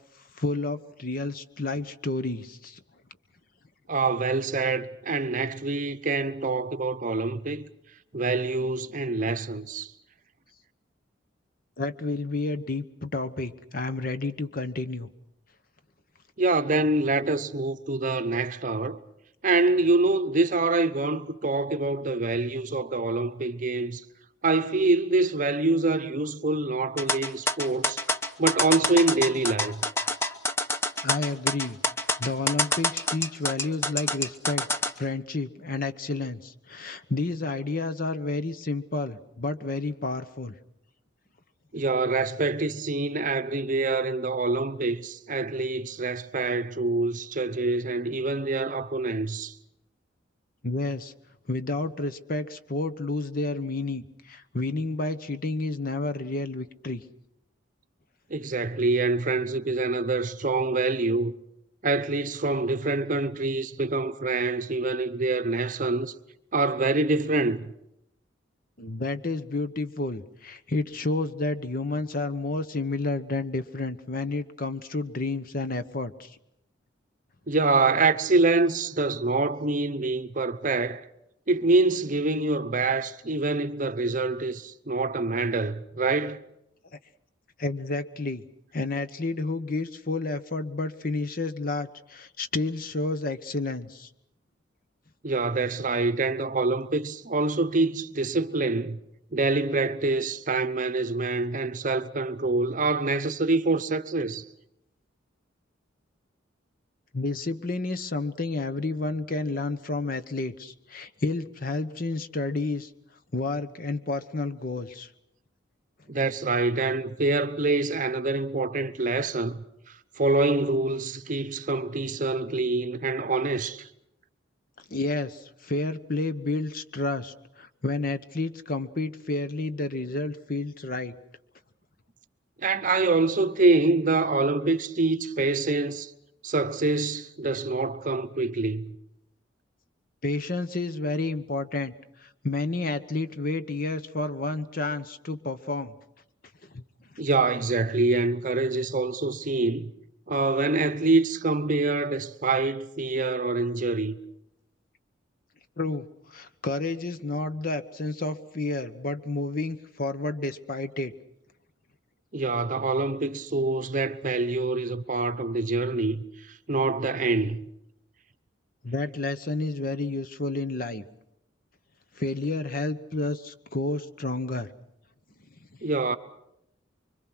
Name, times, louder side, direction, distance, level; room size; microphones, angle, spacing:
voice 1, 0.3-2.8 11.8-15.1 31.0-31.8 32.2-34.7 35.0-40.5 50.6-51.1 51.5-57.0 68.8-76.3 87.6-88.4 88.7-94.1 107.1-112.9 113.3-115.1 124.9-131.1 140.2-141.9 142.2-145.9 146.7-146.8 155.8-161.1 168.8-171.0 172.2-174.7, left 2 dB, 50° left, 1.1 m, -30 dB
voice 2, 3.9-7.7 8.1-9.9 16.4-19.0 19.4-24.0 24.4-28.0 28.4-29.8 41.7-49.6 58.3-61.3 61.8-66.1 66.5-67.6 77.5-81.1 81.5-86.4 95.2-99.0 99.3-104.4 116.1-119.6 120.2-123.9 132.6-136.1 136.4-138.9 147.2-149.9 150.3-154.2 162.3-167.6 175.8-176.2, right 3 dB, 45° right, 0.9 m, -25 dB
sound 1, 27.0-34.9, left 1 dB, 15° left, 1.0 m, -26 dB
25.5 x 24.5 x 6.2 m
head